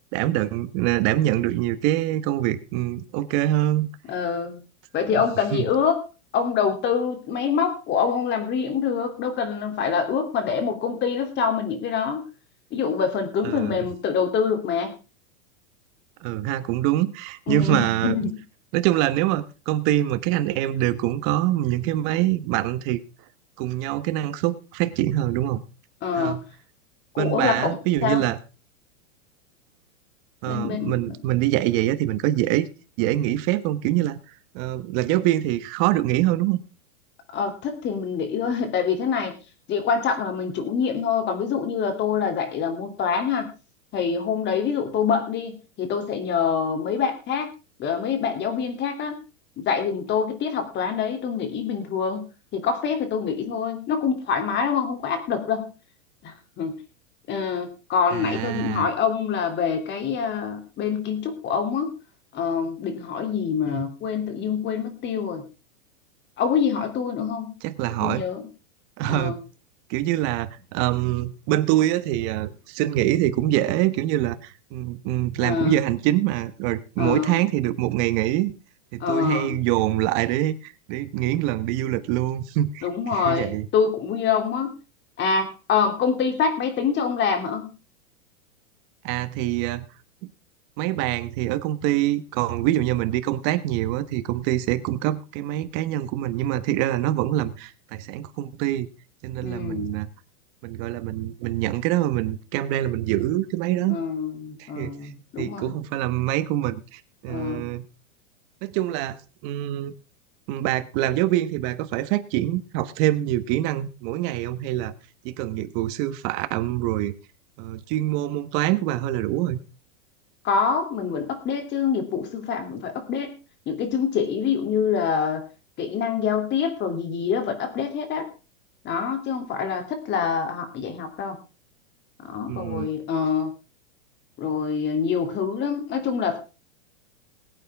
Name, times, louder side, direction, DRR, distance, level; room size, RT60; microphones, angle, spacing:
voice 1, 0.1-3.9 5.1-5.2 5.5-5.7 13.4-13.9 16.2-18.3 18.7-23.0 23.6-25.6 26.1-26.4 27.2-28.4 30.4-32.7 33.0-34.2 34.5-36.6 58.1-58.9 63.7-63.8 67.6-68.2 69.0-69.4 69.9-78.5 78.9-83.7 89.0-89.9 90.2-90.3 90.8-98.9 99.2-100.1 100.6-104.0 104.6-104.9 105.4-107.9 108.6-109.9 110.5-114.9 115.2-117.1 117.6-119.6 132.5-132.9, right 14 dB, 40° right, 13 dB, 1.3 m, -25 dB
voice 2, 4.1-4.6 4.9-6.0 6.3-12.2 12.7-14.9 17.5-18.4 26.0-26.4 27.1-28.2 30.4-31.1 37.3-39.3 39.7-43.5 43.9-47.5 47.8-49.2 49.6-52.2 52.5-55.7 56.2-56.7 57.3-61.9 62.3-65.4 66.4-67.5 68.0-68.4 69.1-69.4 75.4-75.8 77.0-77.4 79.0-79.5 82.8-84.7 85.2-87.7 99.4-99.9 103.9-105.7 107.3-107.7 120.4-123.3 123.7-125.4 125.8-128.3 128.8-131.4 132.3-133.5 134.4-136.4, left 6 dB, 30° left, 7 dB, 3.0 m, -25 dB
21.0 x 8.8 x 3.6 m, 0.31 s
hypercardioid pair, 140°, 37 cm